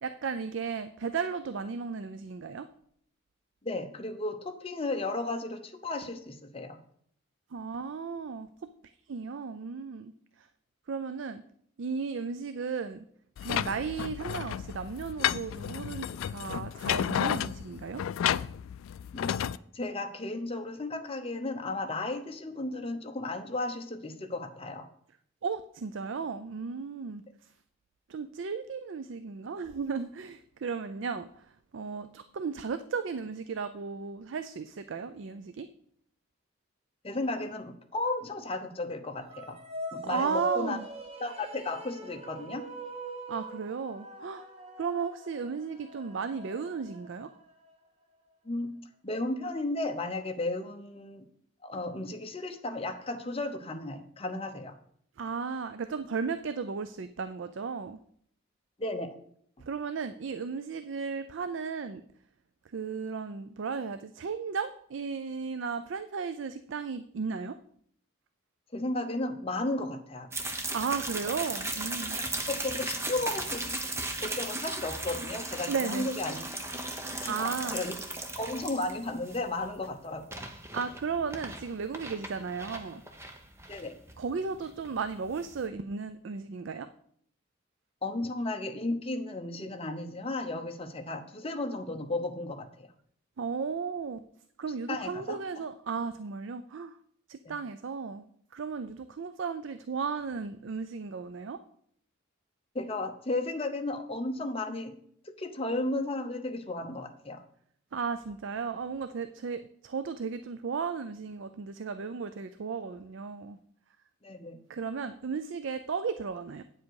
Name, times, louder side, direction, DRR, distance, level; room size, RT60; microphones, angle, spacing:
voice 1, 0.0-2.7 7.5-8.5 9.1-10.1 10.9-11.4 11.8-13.0 13.4-18.0 25.4-27.2 28.1-31.4 31.7-35.7 40.0-40.9 43.3-44.4 44.8-47.3 55.2-58.0 59.7-62.0 62.7-67.6 70.7-72.2 75.7-76.1 77.3-77.8 80.7-83.0 84.2-86.9 93.4-94.2 94.6-96.9 97.3-98.2 98.5-101.6 107.9-113.6 114.7-116.6, right 5 dB, 65° right, 11 dB, 0.4 m, -35 dB
voice 2, 3.6-6.8 19.1-19.4 19.7-24.9 37.0-39.6 39.9-40.8 41.2-42.7 48.4-48.7 49.0-51.2 51.6-54.7 58.8-59.1 68.7-70.3 72.2-73.8 74.2-76.7 77.1-78.0 78.4-80.4 83.7-83.9 88.0-92.9 94.9-95.6 97.4-97.6 102.7-105.0 105.2-107.4 114.2-114.6, left 2 dB, 30° left, 6 dB, 0.9 m, -34 dB
sound 1, 13.4-19.6, left 10 dB, 90° left, 0.3 m, -32 dB
sound 2, 39.2-47.7, right 1 dB, 30° right, 1.3 m, -43 dB
sound 3, 70.3-85.7, right 2 dB, 15° right, 0.9 m, -37 dB
9.1 x 7.4 x 4.8 m, 0.65 s
head